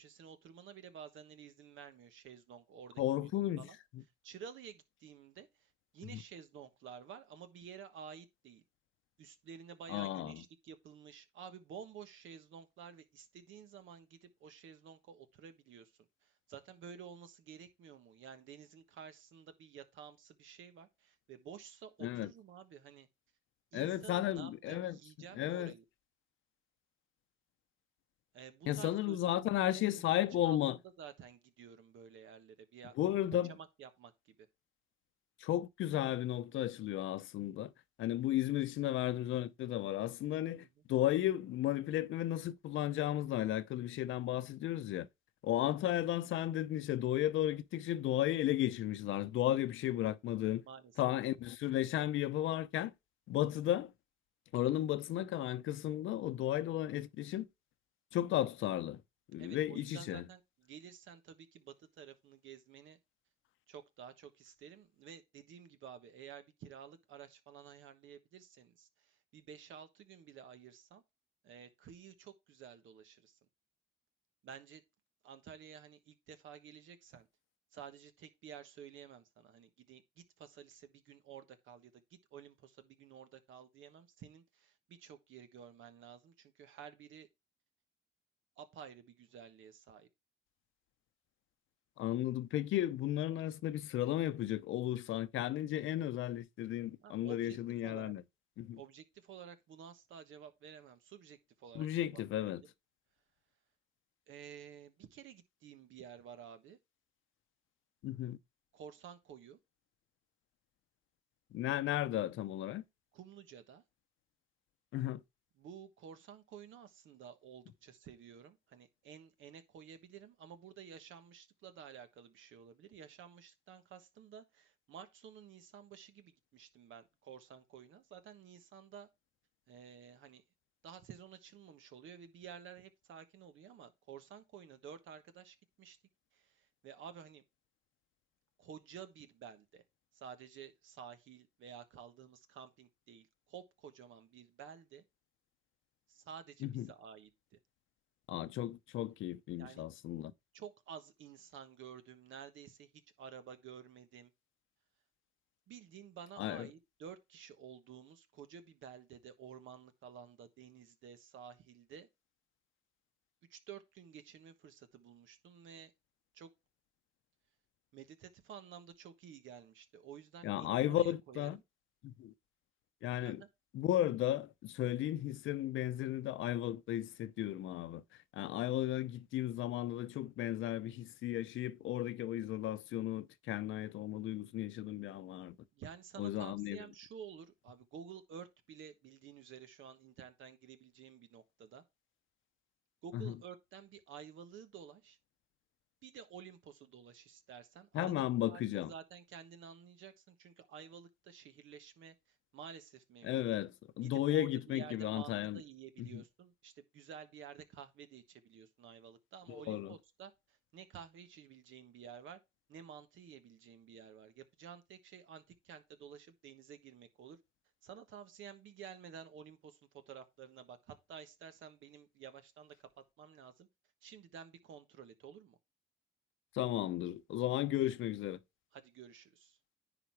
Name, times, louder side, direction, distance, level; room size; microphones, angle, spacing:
voice 1, 0.0-3.3 3.6-3.8 4.2-8.6 9.2-15.9 16.2-23.1 23.7-25.8 28.3-32.9 33.4-34.5 40.5-40.8 45.6-45.7 50.7-50.9 59.4-63.0 63.7-71.0 71.4-73.4 74.4-74.8 75.2-77.3 77.7-80.0 80.4-87.3 88.6-90.1 97.0-97.6 97.8-98.1 98.8-102.5 104.3-106.8 108.7-109.6 113.1-113.8 115.6-129.1 129.7-130.4 130.8-136.0 136.3-137.4 138.6-139.8 140.1-145.0 146.1-147.3 149.6-149.8 150.5-152.9 153.2-154.3 155.7-162.1 163.5-165.9 166.3-166.5 167.9-171.6 173.2-173.5 185.7-191.8 193.0-195.2 196.0-202.1 202.5-203.3 204.0-212.4 212.7-217.4 217.8-219.8 220.1-222.7 223.2-223.7 224.0-225.6 228.7-229.6, right 8 dB, 80° right, 1.3 m, -52 dB
voice 2, 3.0-3.7 6.1-6.2 9.9-10.4 22.0-22.3 23.7-24.9 25.3-25.7 28.7-30.8 33.0-33.5 35.4-37.7 38.0-45.1 45.4-50.6 51.0-52.9 53.3-53.9 54.5-57.5 58.1-59.0 59.3-60.2 92.0-98.2 98.6-98.8 101.7-102.6 108.0-108.4 111.5-112.8 114.9-115.2 146.6-146.9 148.3-150.3 156.4-156.7 170.4-171.6 172.0-172.3 173.0-173.4 173.7-178.0 178.3-185.5 186.2-186.8 193.1-193.3 197.9-198.9 203.2-203.7 204.0-205.6 206.0-206.2 209.5-209.9 226.5-228.4, left 13 dB, 80° left, 0.7 m, -34 dB
10.0 x 4.0 x 4.7 m
cardioid pair, 90°, 20 cm